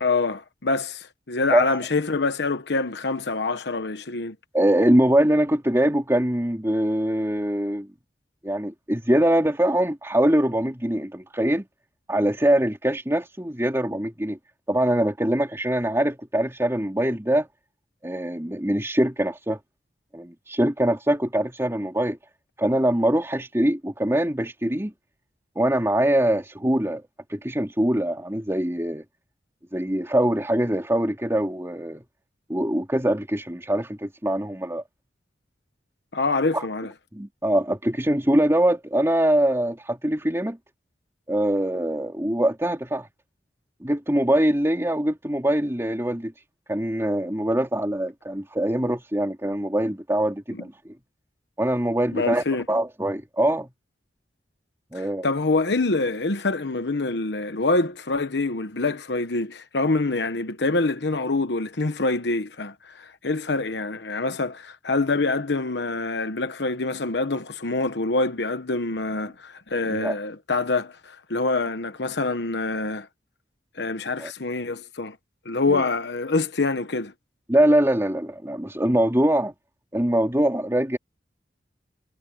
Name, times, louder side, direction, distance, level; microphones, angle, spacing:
voice 1, 0.0-4.4 36.1-36.9 52.1-52.7 54.9-73.1 73.8-75.2 75.4-77.1, left 3 dB, 70° left, 1.1 m, -25 dB
voice 2, 4.5-7.9 8.4-11.6 12.1-14.4 14.7-17.5 18.0-19.6 20.1-22.2 22.6-24.9 25.5-27.0 27.3-29.0 29.7-32.0 32.5-34.8 36.5-36.7 37.1-40.6 41.3-43.1 43.8-46.3 46.7-50.7 51.6-53.7 54.9-55.3 69.9-70.2 74.2-74.3 75.7-75.8 77.5-79.5 79.9-81.0, right 1 dB, 15° right, 3.1 m, -23 dB
head